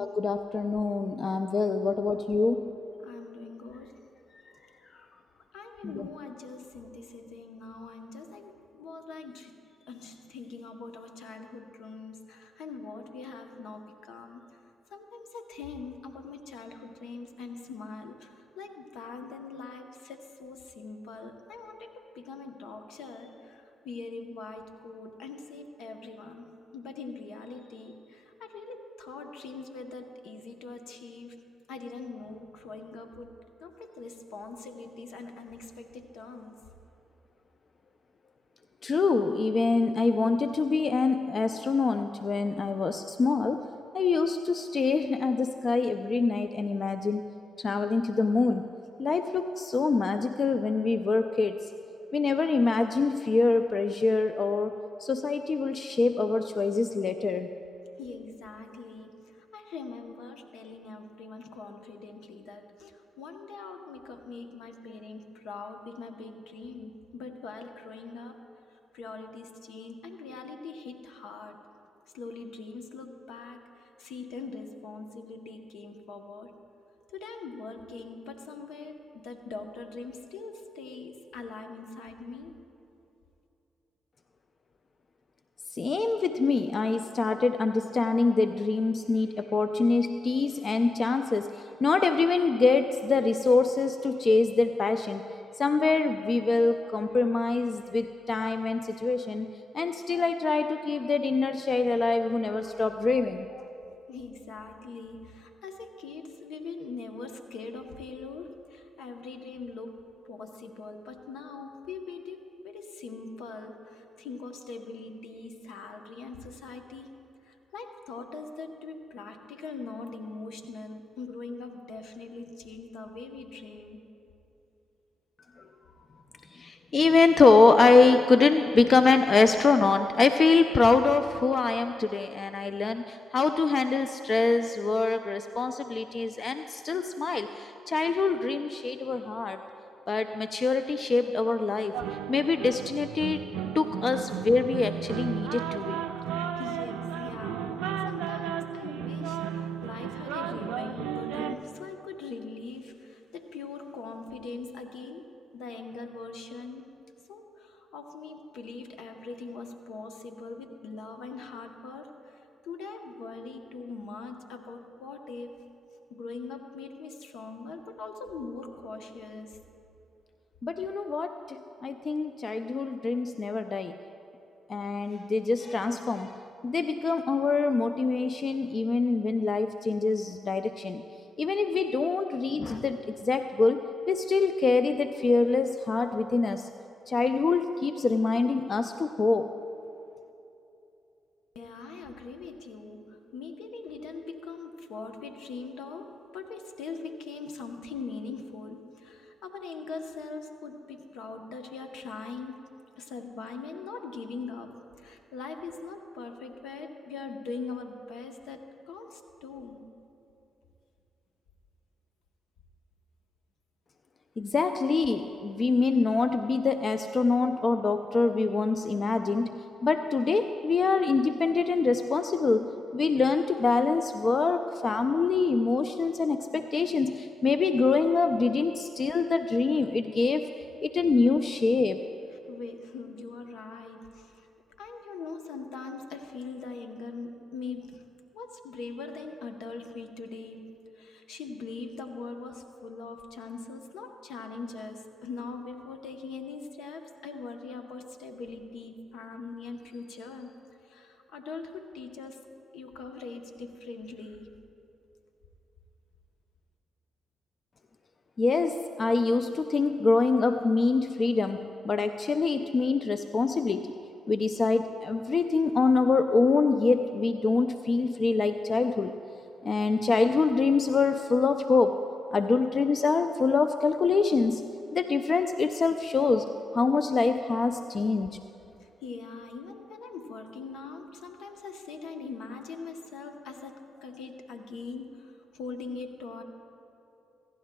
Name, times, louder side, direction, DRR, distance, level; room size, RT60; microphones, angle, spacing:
voice 1, 0.0-2.7 5.8-6.1 38.8-43.7 43.9-47.2 47.6-48.7 49.0-51.6 52.1-54.7 55.0-57.5 85.7-95.2 95.6-99.5 99.7-103.6 126.5-139.6 140.1-141.9 142.3-143.4 143.7-146.0 170.6-171.4 171.8-173.9 174.7-176.3 176.6-181.0 181.4-183.8 184.1-186.7 187.1-189.5 214.4-219.6 219.8-230.5 230.8-232.0 258.4-263.9 264.3-269.1 269.6-272.0 272.3-274.6 274.9-278.4, left 4 dB, 50° left, 8 dB, 0.4 m, -25 dB
voice 2, 3.0-4.1 4.6-5.1 5.5-9.5 9.8-14.5 14.9-31.4 31.7-36.7 58.0-68.4 68.9-71.6 72.1-76.6 77.1-82.6 104.1-117.1 117.4-124.0 126.4-126.6 146.3-155.3 155.5-156.8 157.3-162.3 162.6-165.6 166.1-169.6 191.5-202.6 203.0-209.9 232.5-234.5 234.8-238.0 238.3-250.5 250.8-252.4 252.7-254.5 278.8-286.4, left 4 dB, 80° left, 5 dB, 0.8 m, -42 dB
sound 1, 141.9-151.5, right 9 dB, 85° right, 0.4 m, -34 dB
17.0 x 11.0 x 2.2 m, 2.8 s
hypercardioid pair, 45°, 0 cm